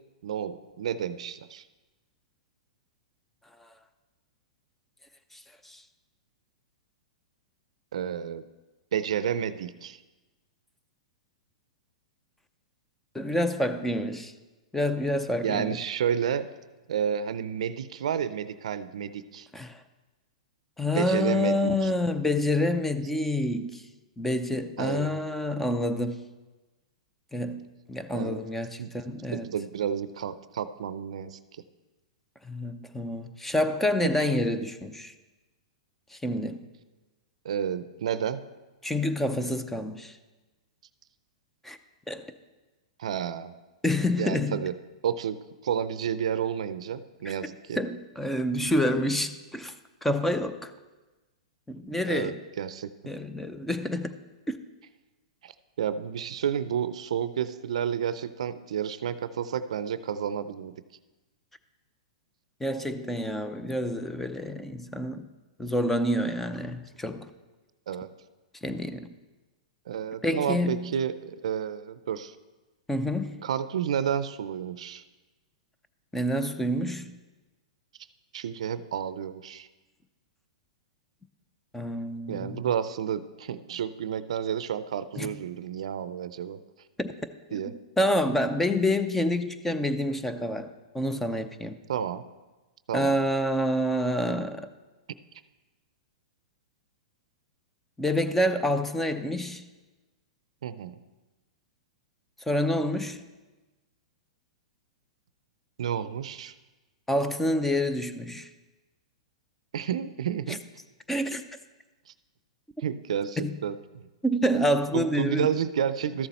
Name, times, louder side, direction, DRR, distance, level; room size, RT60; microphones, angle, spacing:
voice 1, 0.2-1.6 7.9-8.4 8.9-10.0 15.4-16.5 16.9-19.5 20.9-21.9 24.8-25.2 28.1-28.4 28.8-28.9 29.3-31.6 34.1-34.3 37.4-38.5 43.0-43.6 44.2-44.7 45.0-47.8 52.1-52.9 55.4-55.5 55.8-60.8 67.9-68.1 69.9-72.4 73.4-75.0 78.3-79.7 82.3-86.6 87.5-87.7 91.9-92.2 92.9-93.2 100.6-101.0 105.8-106.5 109.7-110.6 112.1-112.2 112.8-114.1 114.5-114.7 114.9-116.3, right 8 dB, 75° right, 14 dB, 0.5 m, -31 dB
voice 2, 5.3-5.8 13.1-14.3 14.7-15.8 19.5-19.8 20.8-23.8 24.2-26.2 27.3-29.5 32.4-35.1 36.1-36.7 38.8-40.2 41.6-41.8 42.1-42.3 43.8-44.6 47.8-49.7 50.0-50.7 51.7-52.4 53.1-54.1 54.5-54.6 62.6-65.3 65.6-67.3 68.6-69.1 70.2-70.9 72.9-73.4 76.1-77.1 81.7-82.6 85.2-85.3 87.0-87.1 87.5-87.6 88.0-91.8 92.9-94.7 98.0-99.6 102.5-103.2 107.1-108.5 110.5-110.6 111.1-111.5 113.4-113.5 114.2-115.5, left 1 dB, 5° left, 10 dB, 0.6 m, -28 dB
13.5 x 6.9 x 4.2 m, 1.2 s
hypercardioid pair, 130°, 3 cm